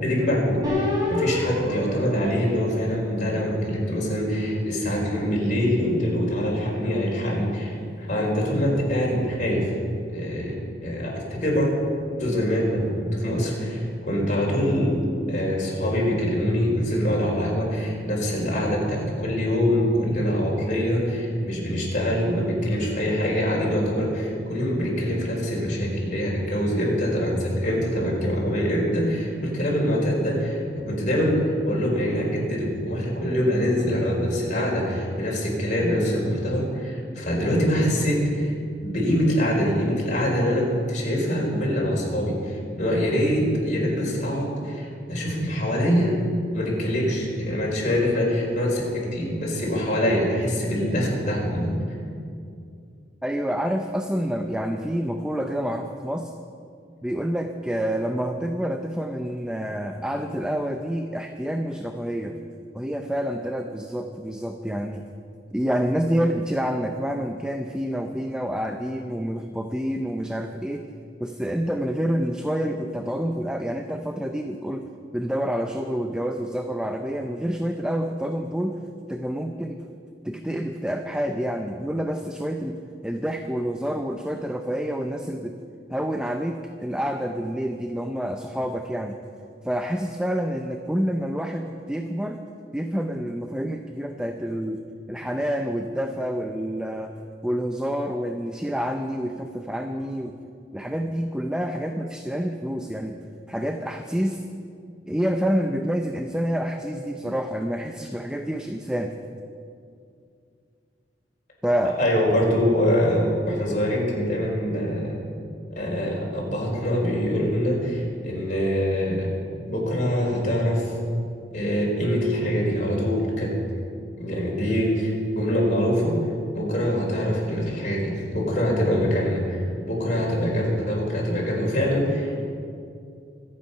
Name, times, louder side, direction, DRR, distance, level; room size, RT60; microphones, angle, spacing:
voice 1, 0.0-7.7 8.0-9.7 10.1-10.5 10.8-11.9 12.2-15.0 15.3-38.5 38.8-46.2 46.5-51.7 111.8-115.1 115.8-119.3 119.7-120.9 121.5-123.5 124.2-126.3 126.5-129.6 129.9-132.4, equal, 45° left, -3 dB, 4.5 m, -24 dB
sound 1, 0.6-3.3 3.9-6.4, left 2 dB, 20° right, 4.8 m, -30 dB
voice 2, 53.2-56.3 57.0-62.4 62.7-65.1 65.5-70.9 71.2-78.8 79.1-79.8 80.2-85.6 85.9-89.2 89.6-92.4 92.7-94.8 95.1-97.1 97.4-100.4 100.7-103.2 103.5-104.4 105.1-109.2 111.6-112.0, equal, 5° right, 5 dB, 0.6 m, -28 dB
25.0 x 8.9 x 5.6 m, 2.4 s
head